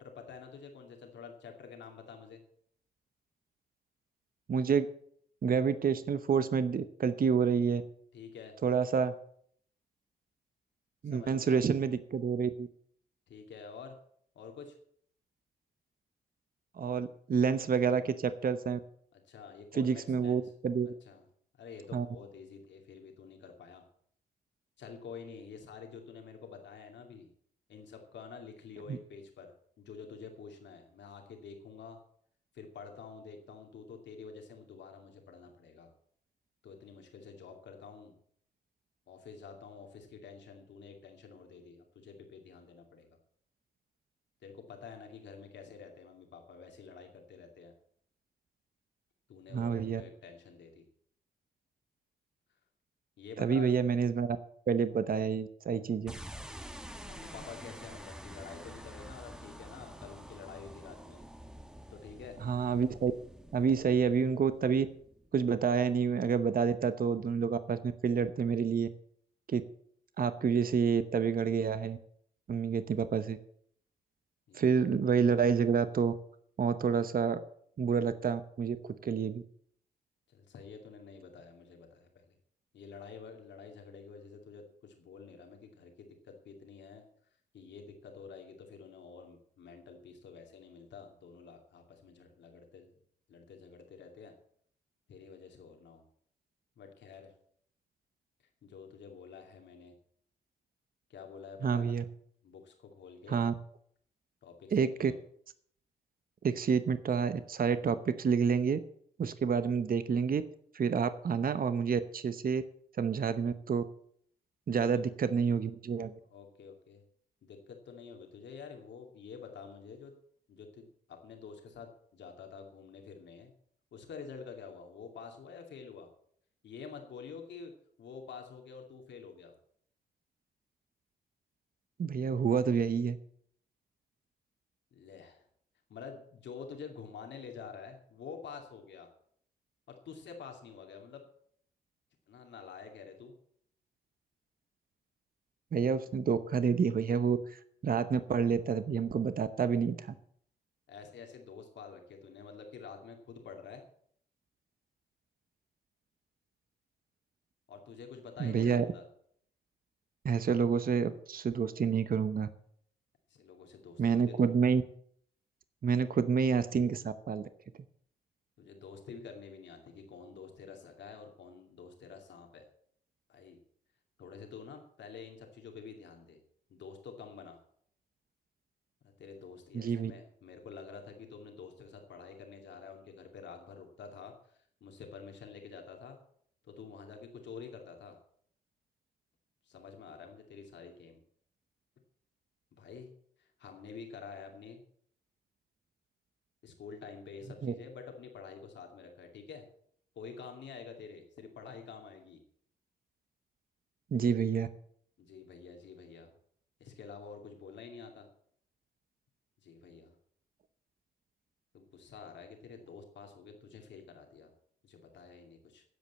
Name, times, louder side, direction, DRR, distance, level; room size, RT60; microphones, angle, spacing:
voice 1, 0.0-2.4 8.1-8.6 11.0-11.6 13.3-14.0 14.3-14.8 19.1-20.4 20.9-21.2 21.6-23.8 24.8-27.3 27.7-32.0 32.5-35.9 36.6-38.2 39.1-43.2 44.4-47.7 49.3-50.9 53.2-53.8 56.9-61.2 61.9-62.4 74.5-74.9 80.3-82.4 82.7-87.0 87.5-93.0 93.3-94.3 95.1-96.0 96.8-97.3 98.6-99.9 101.1-102.0 102.4-103.4 104.4-105.2 114.7-115.1 116.2-117.0 117.4-120.1 120.5-123.5 123.9-126.1 126.6-127.7 128.0-129.5 134.9-135.4 135.9-139.1 139.9-141.2 142.3-143.3 150.9-153.8 157.7-159.0 163.3-164.5 168.6-172.6 173.3-173.6 174.2-176.4 176.7-177.6 179.2-186.2 186.6-188.2 189.7-191.2 192.7-193.1 193.4-194.8 196.6-199.7 200.2-202.4 205.2-206.3 206.8-208.3 209.6-210.2 211.7-214.5 214.8-215.8, left 6 dB, 75° left, 3 dB, 2.5 m, -49 dB
voice 2, 4.5-4.9 5.4-7.8 8.6-9.2 11.0-12.7 16.8-18.8 19.8-20.9 21.9-22.1 28.9-29.0 49.5-50.0 53.4-54.4 54.7-56.1 62.4-63.1 63.5-64.9 65.3-68.9 69.5-69.6 70.2-72.0 72.5-73.4 74.5-76.1 76.6-77.4 77.8-78.8 79.0-79.4 101.6-102.0 103.3-103.5 104.7-105.1 106.4-108.8 109.2-110.4 110.7-112.6 113.0-113.8 114.7-116.1 132.0-133.2 145.7-150.1 158.4-158.9 160.2-162.5 164.0-164.8 165.8-167.5 179.7-180.1 197.6-197.7 204.1-204.7, right 6 dB, 50° right, 12 dB, 0.9 m, -28 dB
sound 1, 56.1-65.5, equal, 5° right, 1.3 m, -48 dB
15.5 x 5.3 x 7.6 m, 0.63 s
supercardioid pair, 50°, 18 cm